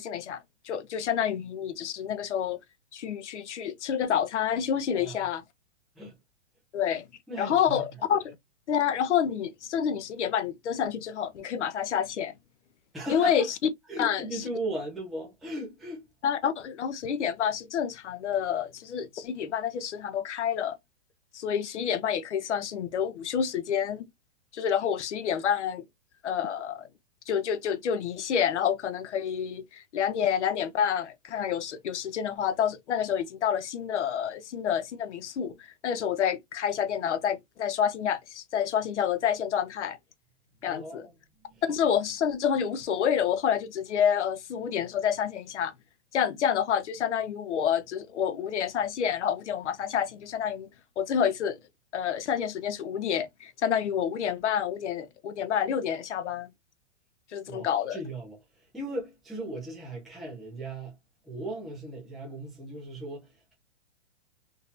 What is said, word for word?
静了一下，就就相当于你只是那个时候去去去吃了个早餐，休息了一下，对，然后然后对啊，然后你甚至你十一点半你登上去之后，你可以马上下线，因为十一点半是这么玩的吗？啊，然后然后十一点半是正常的，其实十一点半那些食堂都开了，所以十一点半也可以算是你的午休时间，就是然后我十一点半呃就就就就离线，然后可能可以两点两点半看看有时有时间的话，到那个时候已经到了新的新的新的民宿，那个时候我再开一下电脑，再再刷新一下再刷新一下我的在线状态，这样子，甚至我甚至之后就无所谓了，我后来就直接呃四五点的时候再上线一下。这样这样的话，就相当于我只我五点上线，然后五点我马上下线，就相当于我最后一次呃上线时间是五点，相当于我五点半、五点五点半、六点下班，就是这么搞的。这样吗？因为就是我之前还看人家，我忘了是哪家公司，就是说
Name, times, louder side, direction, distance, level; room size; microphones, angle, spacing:
voice 1, 0.0-2.6 2.9-5.4 6.7-7.1 7.4-8.4 8.7-12.3 13.1-13.5 14.0-14.5 16.2-20.8 21.3-24.1 24.5-25.8 26.2-26.9 27.3-40.0 40.6-41.1 41.7-45.7 46.1-50.7 51.0-51.6 51.9-56.5 57.3-58.0, left 8 dB, 90° left, 0.8 m, -28 dB
voice 2, 4.9-5.3 6.0-6.2 7.3-8.2 12.9-13.5 13.9-16.1 40.7-41.1 41.4-41.7 57.5-58.4 58.7-61.0 61.3-63.5, right 1 dB, ahead, 0.5 m, -37 dB
3.8 x 2.7 x 2.5 m
hypercardioid pair, 160°, 34 cm